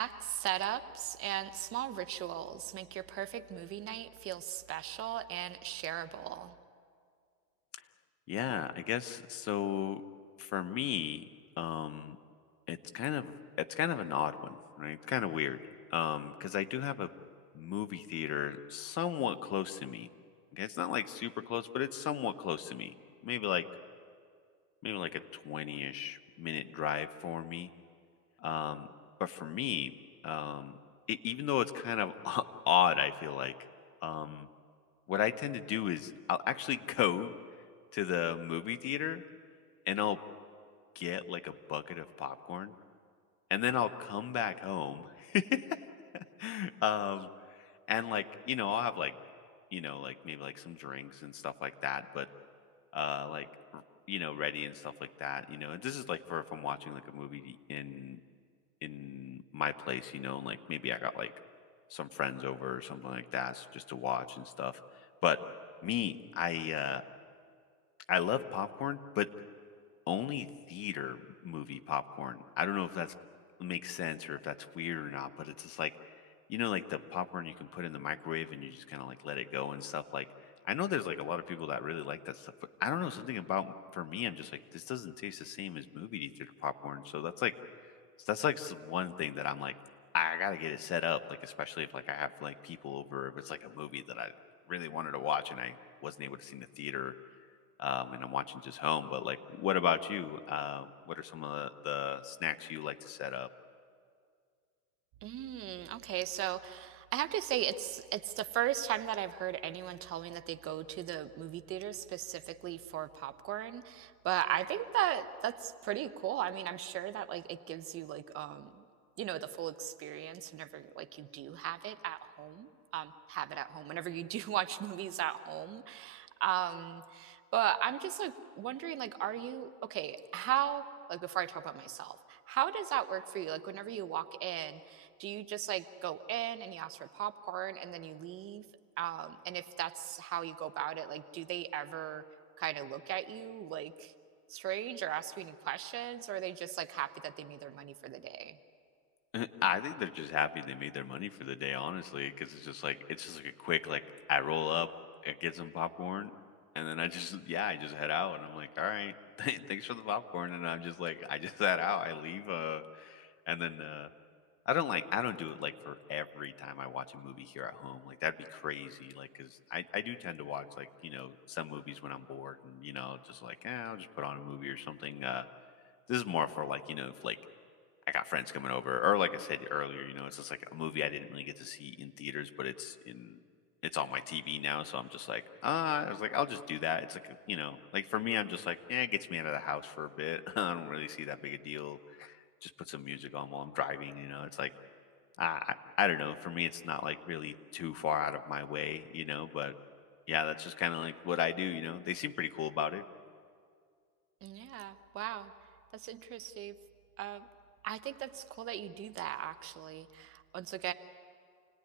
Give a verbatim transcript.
Setups and small rituals make your perfect movie night feel special and shareable. Yeah, I guess so. For me, um, it's kind of it's kind of an odd one, right? It's kind of weird, um, because I do have a movie theater somewhat close to me. Okay, it's not like super close, but it's somewhat close to me. Maybe like maybe like a twenty-ish minute drive for me. Um, but for me, um, e- even though it's kind of odd, I feel like um, what I tend to do is I'll actually go to the movie theater and I'll get like a bucket of popcorn and then I'll come back home. um, and like you know, I'll have like you know like maybe like some drinks and stuff like that, but uh, like r- you know ready and stuff like that. You know, and this is like for if I'm watching like a movie in in my place. You know, like maybe I got like some friends over or something like that, so just to watch and stuff. But me, I uh, I love popcorn, but only theater movie popcorn. I don't know if that's makes sense or if that's weird or not, but it's just like you know, like the popcorn you can put in the microwave and you just kind of like let it go and stuff. Like I know there's like a lot of people that really like that stuff, but I don't know something about for me. I'm just like this doesn't taste the same as movie theater popcorn. So that's like that's like s- one thing that I'm like I gotta get it set up. Like especially if like I have like people over, if it's like a movie that I really wanted to watch and I wasn't able to see in the theater um, and I'm watching just home. But like, what about you? Uh, what are some of the, the snacks you like to set up? Mm, okay, so I have to say it's it's the first time that I've heard anyone tell me that they go to the movie theater specifically for popcorn, but I think that that's pretty cool. I mean, I'm sure that like it gives you like um you know the full experience whenever like you do have it at home. Um have it at home whenever you do watch movies at home. Um but I'm just like wondering like are you okay, how like before I talk about myself, how does that work for you? Like whenever you walk in, do you just like go in and you ask for popcorn and then you leave? Um, and if that's how you go about it, like, do they ever kind of look at you like strange or ask you any questions, or are they just like happy that they made their money for the day? I think they're just happy they made their money for the day, honestly, because it's just like it's just like a quick like I roll up, I get some popcorn, and then I just yeah I just head out, and I'm like, all right, thanks for the popcorn, and I'm just like I just head out, I leave, uh, and then uh, I don't like I don't do it like for every time I watch a movie here at home, like that'd be crazy, like because I I do tend to watch like you know some movies when I'm bored, and you know just like eh, I'll just put on a movie or something. Uh, this is more for like you know if like I got friends coming over, or like I said earlier, you know, it's just like a movie I didn't really get to see in theaters, but it's in it's on my T V now, so I'm just like, ah, I was like, I'll just do that. It's like, a- you know, like for me, I'm just like, yeah, it gets me out of the house for a bit. I don't really see that big a deal. Just put some music on while I'm driving, you know. It's like, I, I I don't know. For me, it's not like really too far out of my way, you know. But yeah, that's just kind of like what I do, you know. They seem pretty cool about it. Yeah, wow, that's interesting. Um, I think that's cool that you do that actually. Once again.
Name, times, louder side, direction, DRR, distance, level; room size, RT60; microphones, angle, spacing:
voice 1, 0.0-6.5 105.2-118.8 119.2-130.8 131.1-138.7 139.0-142.2 142.6-144.1 144.5-148.6 204.4-205.5 205.9-206.8 207.2-207.5 207.8-210.9, right 12 dB, 30° right, 11 dB, 1.1 m, -37 dB
voice 2, 8.3-10.0 10.4-11.2 11.6-12.2 12.7-15.6 15.9-17.1 17.5-20.1 20.5-22.9 23.2-23.6 24.8-27.7 28.4-28.9 29.2-29.9 30.2-30.7 31.1-33.5 34.0-34.5 35.1-37.3 37.9-39.2 39.9-40.2 40.9-42.7 43.5-45.8 46.1-49.1 49.7-52.3 52.9-53.5 53.7-53.8 54.1-58.2 58.8-61.3 61.9-64.8 65.2-65.4 65.8-67.0 68.1-69.3 70.1-73.1 73.6-75.9 76.5-80.3 80.6-82.5 82.8-87.5 88.2-89.7 90.1-94.3 94.7-95.8 96.0-97.1 97.8-103.5 149.3-154.0 154.3-154.9 155.2-156.3 156.7-164.1 164.7-175.5 176.1-177.4 178.1-183.4 183.8-194.7 195.4-199.7 200.3-203.0, left 10 dB, 30° left, 11 dB, 1.1 m, -35 dB
29.0 x 18.5 x 9.8 m, 2.1 s
supercardioid pair, 130°, 46 cm